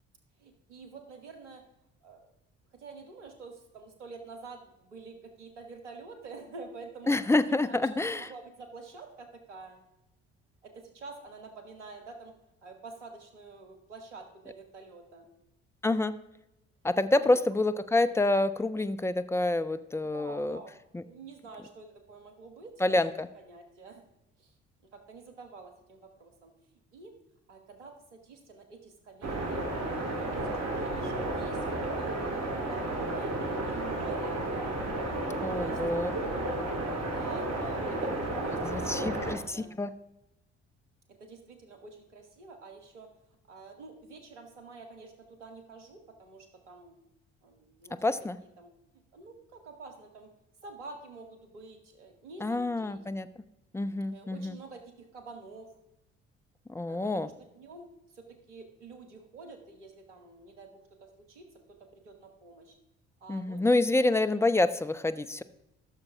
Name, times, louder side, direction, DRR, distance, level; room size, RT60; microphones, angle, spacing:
voice 1, 0.4-1.6 2.0-2.3 2.7-7.1 7.4-9.8 10.6-12.3 12.6-15.3 17.2-17.6 20.1-20.7 21.0-24.0 24.4-24.5 24.9-26.5 26.9-27.1 27.5-29.6 29.9-33.3 33.6-34.4 35.5-35.8 37.0-39.7 41.2-43.1 43.5-46.9 47.4-47.9 48.6-48.7 49.1-50.3 50.6-53.0 54.1-55.7 56.9-57.9 58.1-61.4 61.8-62.7 63.2-63.6, right 4 dB, 80° right, 6 dB, 1.3 m, -48 dB
voice 2, 7.1-8.3 15.8-16.1 16.8-20.6 20.9-21.0 22.8-23.3 35.4-36.1 38.7-39.9 48.0-48.4 52.4-53.3 53.7-54.6 56.7-57.3 63.3-65.4, left 2 dB, 10° left, 10 dB, 0.5 m, -27 dB
sound 1, 29.2-39.4, right 2 dB, 45° right, 2.2 m, -32 dB
13.5 x 6.7 x 3.4 m, 0.92 s
figure-of-eight pair, 45°, 35 cm